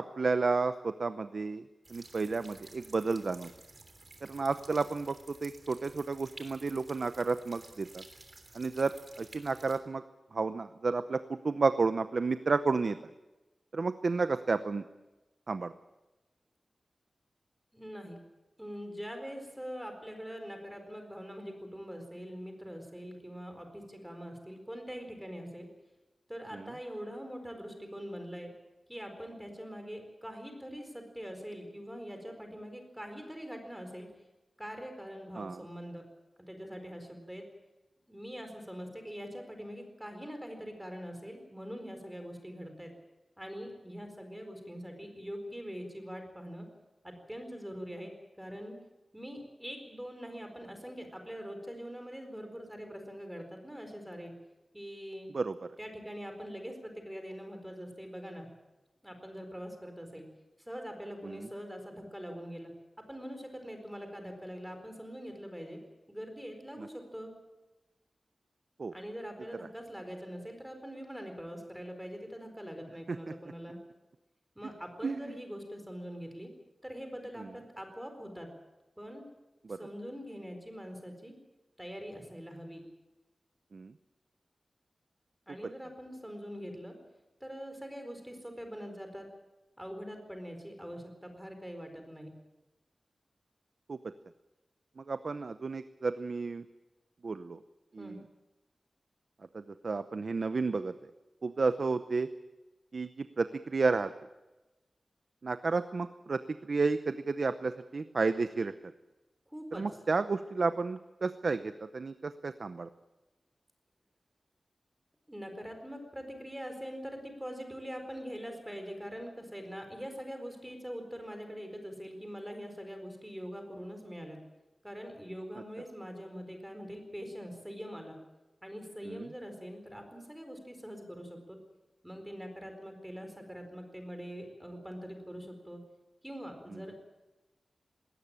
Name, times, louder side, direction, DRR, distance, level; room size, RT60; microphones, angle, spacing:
voice 1, 0.0-1.6 1.9-3.5 4.2-8.0 8.5-10.0 10.3-13.0 13.7-14.8 15.5-15.7 26.5-26.6 35.4-35.6 55.3-55.6 61.2-61.5 66.8-66.9 68.8-68.9 75.0-75.2 77.4-77.5 79.7-79.8 83.7-83.9 93.9-94.0 95.0-96.6 97.2-97.6 97.9-98.2 99.5-100.9 101.4-102.3 102.9-104.1 105.4-106.4 106.7-108.7 109.8-112.9 129.0-129.3, right 4 dB, 55° right, 11 dB, 0.7 m, -31 dB
sound 1, 1.8-9.8, right 2 dB, 40° right, 3.2 m, -54 dB
voice 2, 17.7-18.2 18.6-25.7 26.3-28.5 28.9-34.1 34.6-36.0 36.4-37.4 38.1-42.9 43.4-46.7 47.0-48.1 48.4-48.8 49.1-54.3 54.7-55.3 55.8-58.5 59.0-60.2 60.6-62.7 63.1-65.8 66.1-67.3 68.9-73.8 74.5-76.5 76.8-78.5 79.0-79.2 79.7-81.4 81.8-82.8 85.5-87.0 87.4-89.3 89.8-92.3 98.0-98.2 109.5-109.8 115.3-124.4 124.8-128.2 128.6-131.6 132.0-135.8 136.2-137.0, equal, 5° right, 5 dB, 4.4 m, -43 dB
20.5 x 18.0 x 8.8 m, 1.0 s
wide cardioid pair, 115°, 0 cm